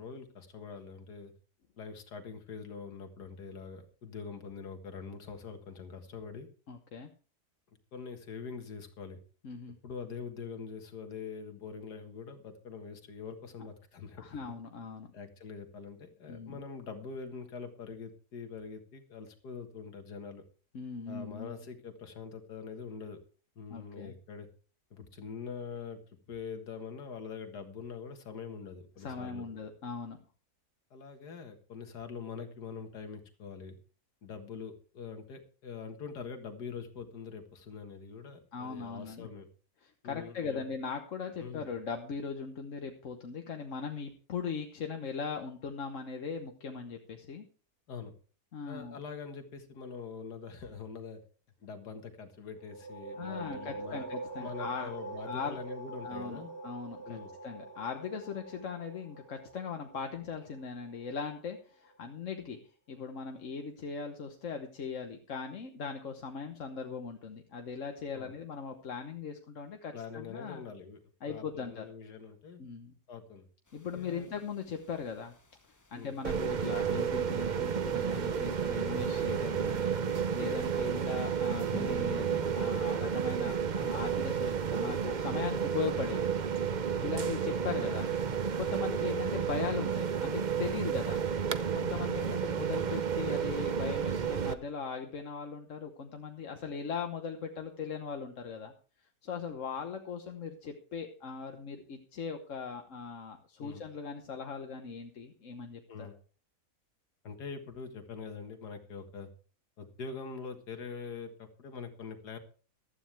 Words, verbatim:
రోజులు కష్టపడాలి. అంటే లైఫ్ స్టార్టింగ్ ఫేజ్‌లో ఉన్నప్పుడు అంటే ఇలాగ ఉద్యోగం పొందిన ఒక రెండు, మూడు సంవత్సరాలు కొంచెం కష్టపడి ఓకే. కొన్ని సేవింగ్స్ జేసుకోవాలి. హుహు. ఎప్పుడు అదే ఉద్యోగం జేస్తూ అదే బోరింగ్ లైఫ్ గూడా బతకడం వేస్ట్. ఎవరి కోసం బతుకుతాం జెప్పు. అవును. అవును. యాక్చువల్‌గా జెప్పాలంటే ఆహ్, హ్మ్. మనం డబ్బు వెనకాల పరిగెత్తి, పరిగెత్తి అలసిపోతూ ఉంటారు జనాలు. హ్మ్. ఆ హ్మ్. హ్మ్. మానసిక ప్రశాంతత అనేది ఉండదు. హ్మ్. ఓకే. ఎక్కడ ఇప్పుడు చిన్న ట్రిప్ ఏద్దామన్నా వాళ్ళ దగ్గర డబ్బున్నా గూడా సమయం ఉండదు సమయం కొన్నిసార్లు. ఉండదు. అవును. అలాగా కొన్నిసార్లు మనకి మనం టైం ఇచ్చుకోవాలి. డబ్బులు ఆహ్, అంటే ఆహ్, అంటుంటారుగా డబ్బు ఈరోజు పోతుంది రేపొస్తుందనేది గూడా అది అవునవునండి. వాస్తవమే. హ్మ్. కరెక్టే ఎవ్ గదండీ. నాకు కూడా హ్మ్. చెప్పారు. డబ్బు ఈరోజు ఉంటుంది, రేపు పోతుంది. కానీ మనం ఇప్పుడు ఈ క్షణం ఎలా ఉంటున్నామనేదే ముఖ్యమని జెప్పేసి. అవును. ఆ! ఆ! అలాగని జెప్పేసి మనం ఉన్నద ఉన్నద డబ్బంతా ఖర్చు పెట్టేసి ఆ! మళ్ళీ మ ఖచ్చితంగా. ఖచ్చితంగా. ఆ! మనకు ఆర్ బాధ్యతలనేవి గూడా ఉంటాయి గదా! అవును. అవును. హ్మ్. ఖచ్చితంగా. ఆర్థిక సురక్షిత అనేది ఇంక ఖచ్చితంగా మనం పాటించాల్సిందేనండి. ఎలా అంటే అన్నిటికి ఇప్పుడు మనం ఏది చేయాల్సొస్తే అది చేయాలి. కానీ దానికో సమయం, సందర్భం ఉంటుంది. అదెలా అవును. చేయాలనేది మనం ప్లానింగ్ జేసుకుంటామంటే ప్లానింగ్ ఖచ్చితంగా అనేది ఉండాలి. ఆ ప్లాన్, అయిపోద్దంటారు. విజన్ ఉంటే హ్మ్. అవుతుంది. ఇప్పుడు మీరు యాహ్! ఇంతకు ముందు చెప్పారు గదా! అంటే హ్మ్. మనకు ఇట్లా ఇంతింత లేదంటే ఇలా ఆహ్, కొన్ని ఆహ్, రకమైన ఆర్థిక సురక్షిత నాకు సమయానికి ఉపయోగపడేవి. ఇలాంటివి చెప్పారు గదా! కొంతమందికేంటంటే భయాలుంటాయి. అంటే తెలీదు గదా! కొంతమందేంటంటే మొదలుపెట్టి అది భయమేస్తుందని మధ్యలో ఆగిపోయిన వాళ్ళుంటారు. కొంతమంది అసలు ఎలా మొదలుపెట్టాలో తెలియని వాళ్ళుంటారు గదా! సో, అసలు వాళ్ళ కోసం మీరు చెప్పే ఆర్ మీరు ఇచ్చే ఒక ఆహ్, హ్మ్. సూచనలు గాని, సలహాలు గాని ఏంటి? ఏమని హ్మ్. జెప్తారు? అంటే ఇప్పుడు చెప్పాను గదండీ! మనకి ఒక ఉద్యోగంలో చేరేటప్పుడే మనకు కొన్ని ప్లాన్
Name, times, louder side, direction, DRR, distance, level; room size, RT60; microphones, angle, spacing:
voice 1, 0.0-1.3 1.8-6.5 7.9-9.2 9.8-14.6 15.1-20.4 21.1-23.2 23.6-24.5 24.9-26.0 26.3-29.5 30.9-33.8 34.2-39.5 40.0-40.7 41.4-41.7 47.9-48.1 48.7-51.2 51.6-54.1 54.4-56.5 57.0-57.3 68.1-68.3 69.9-71.0 71.2-72.6 73.1-73.5 73.9-74.4 75.9-76.1 78.9-79.4 80.0-80.3 103.6-103.8 105.9-106.2 107.2-109.3 109.8-112.4, left 5 dB, 75° left, 6 dB, 2.2 m, -44 dB
voice 2, 6.7-7.1 9.4-9.7 14.2-15.1 16.3-16.6 20.7-21.5 23.7-24.1 29.0-30.2 38.5-39.3 39.8-47.4 48.5-49.0 53.2-54.9 55.3-55.6 56.0-62.6 62.9-70.6 71.2-71.9 72.6-72.9 73.7-75.3 75.9-79.9 80.3-82.3 82.5-86.3 87.0-88.1 88.5-91.2 91.7-98.7 99.2-106.1, left 5 dB, 50° left, 5 dB, 1.4 m, -39 dB
sound 1, 52.5-62.0, right 2 dB, 80° right, 3.8 m, -45 dB
sound 2, 73.7-82.6, left 2 dB, 25° left, 0.4 m, -51 dB
sound 3, 76.2-94.5, right 7 dB, 55° right, 0.5 m, -31 dB
15.0 x 12.5 x 3.4 m, 0.38 s
omnidirectional pair, 1.8 m